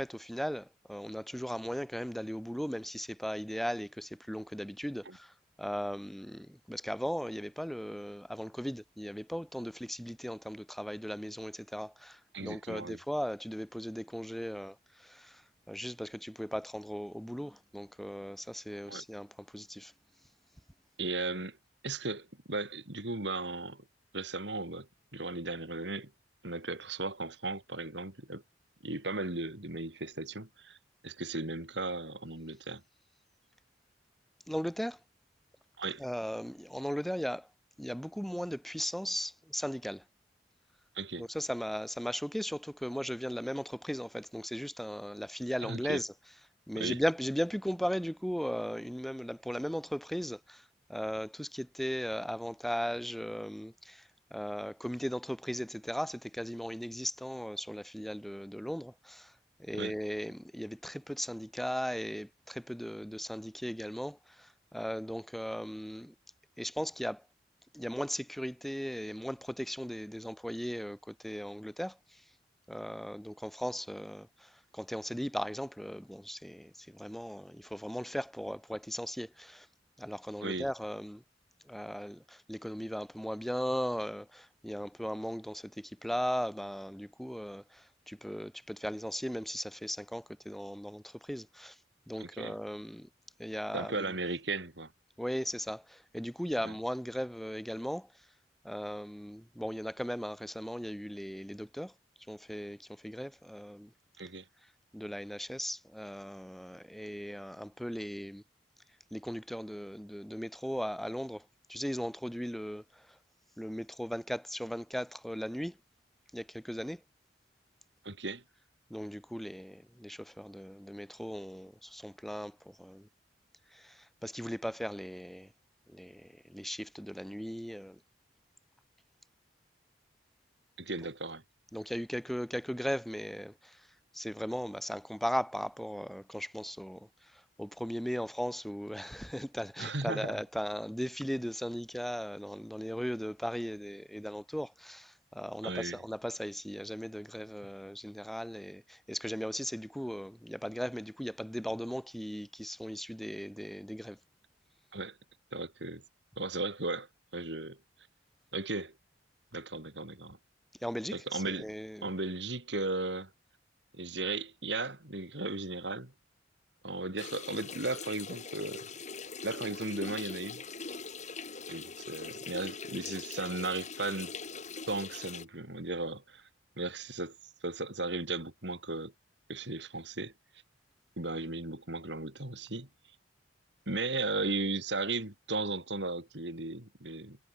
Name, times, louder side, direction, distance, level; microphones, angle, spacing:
voice 1, 0.0-19.9 34.5-35.0 36.0-37.5 37.8-40.0 41.2-46.1 46.7-66.1 66.6-67.3 67.7-72.3 72.7-79.7 80.0-81.2 81.6-91.8 92.1-93.1 93.4-94.1 95.2-98.3 98.6-101.9 102.3-103.9 104.6-108.4 109.1-113.2 113.6-115.8 116.3-117.0 118.9-123.1 123.7-125.5 125.9-128.0 131.0-131.1 131.7-154.2 160.8-162.1, equal, ahead, 0.8 m, -37 dB
voice 2, 12.3-13.0 18.9-19.0 21.0-21.6 21.8-23.8 24.1-26.1 26.4-28.4 28.8-30.8 31.0-32.8 35.8-36.0 40.9-41.3 45.6-46.0 46.8-47.0 59.7-59.9 80.4-80.7 92.2-92.6 93.7-94.9 96.6-96.7 104.2-104.4 118.0-118.4 130.8-131.4 139.8-140.3 145.6-146.0 154.9-155.2 155.5-156.0 156.4-157.8 158.5-158.9 159.5-160.4 161.1-161.7 162.0-163.3 163.9-166.1 166.8-168.9 169.4-170.6 171.7-174.3 174.9-176.4 176.8-177.4 177.6-179.1 179.5-180.3 181.2-182.9 183.9-187.4, right 2 dB, 80° right, 4.5 m, -36 dB
sound 1, 167.2-175.4, left 4 dB, 40° left, 4.2 m, -42 dB
head